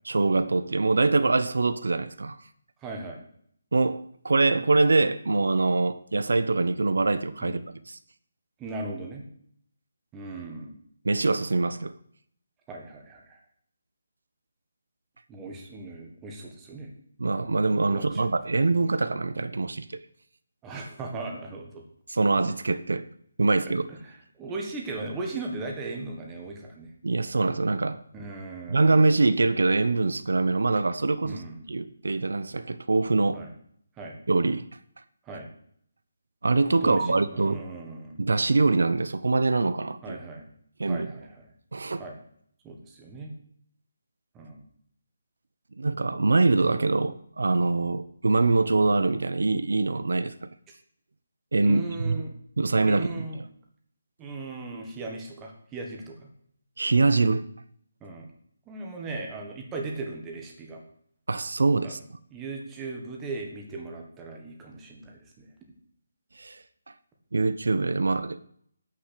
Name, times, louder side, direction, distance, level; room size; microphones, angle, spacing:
voice 1, 0.1-2.4 3.7-8.0 11.0-11.9 17.2-20.0 22.1-23.1 23.4-23.9 27.0-28.0 28.7-31.4 31.7-33.4 34.3-34.7 36.4-37.6 38.2-40.2 40.8-41.1 41.7-42.0 45.8-50.5 51.5-52.2 52.6-53.3 56.8-57.4 61.3-62.0 66.4-66.6 67.3-68.5, right 3 dB, 80° right, 0.9 m, -24 dB
voice 2, 2.8-3.2 7.4-7.6 8.6-9.2 10.1-10.8 12.7-13.4 15.3-16.9 17.9-18.3 20.6-21.8 23.7-26.9 28.1-28.9 31.2-31.6 33.3-33.5 34.0-34.2 35.2-35.5 36.8-38.2 40.0-40.4 40.8-41.3 42.0-42.2 42.6-43.3 44.3-44.6 51.7-52.3 52.9-53.4 54.2-56.3 58.0-58.3 58.7-60.8 61.8-61.9 62.3-65.5, right 3 dB, 10° right, 1.5 m, -38 dB
11.5 x 6.3 x 8.3 m
hypercardioid pair, 175°, 0 cm